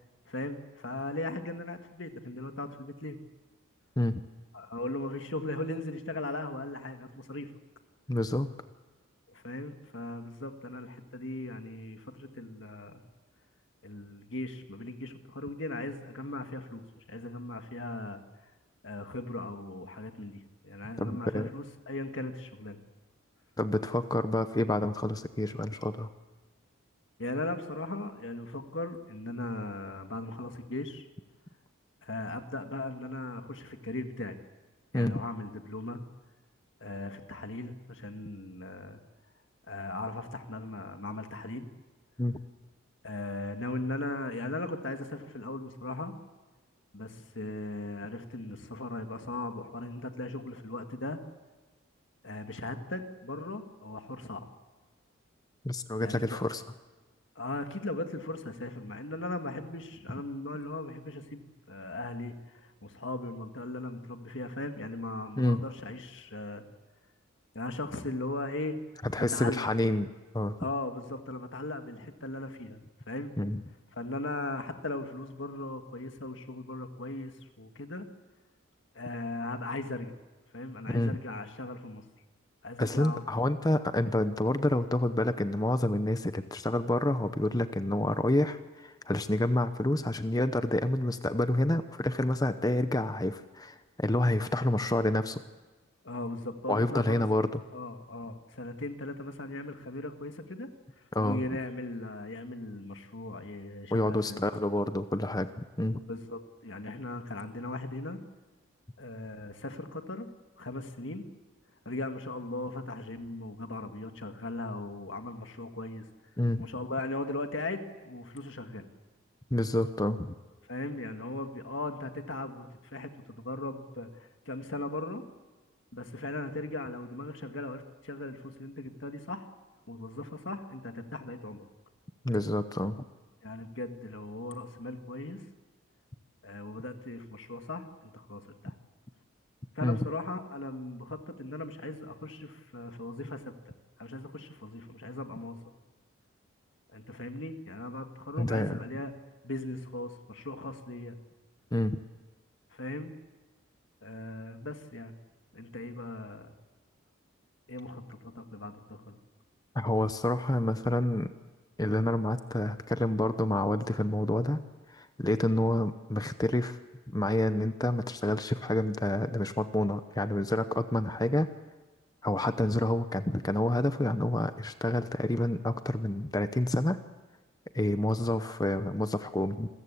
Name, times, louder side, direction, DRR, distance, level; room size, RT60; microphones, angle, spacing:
voice 1, 0.3-3.2 4.5-7.5 9.3-13.0 13.8-18.2 18.8-22.8 27.2-31.0 32.0-34.4 34.9-36.0 36.8-39.0 39.7-41.7 43.0-46.1 46.9-51.2 52.2-54.5 56.0-56.4 57.4-66.6 67.6-68.8 69.2-69.7 70.6-72.8 73.1-73.3 73.9-78.1 79.0-80.2 80.5-82.0 82.6-83.2 96.0-97.2 97.7-100.7 101.2-104.4 106.1-108.2 109.0-110.3 110.6-111.3 111.9-116.1 116.6-118.9 120.7-125.2 125.9-129.5 129.9-131.7 133.4-135.5 136.4-138.8 139.8-143.7 144.0-145.6 146.9-149.1 149.4-151.2 152.7-153.1 154.0-155.1 155.5-156.5 157.7-159.2, left 2 dB, 60° left, 7 dB, 1.8 m, -38 dB
voice 2, 8.1-8.5 21.0-21.5 23.6-26.1 34.9-35.2 42.2-42.4 55.6-56.6 65.4-65.6 69.0-70.6 73.4-73.6 80.9-81.2 82.8-95.4 96.7-97.5 101.1-101.4 103.9-106.0 116.4-116.6 119.5-120.3 132.2-133.0 139.8-140.0 148.4-148.8 151.7-152.0 159.7-161.3 161.8-164.6 164.9-166.8 167.1-171.5 172.2-177.0 177.7-179.7, left 1 dB, 20° left, 11 dB, 0.7 m, -28 dB
27.0 x 15.0 x 8.3 m, 1.2 s
head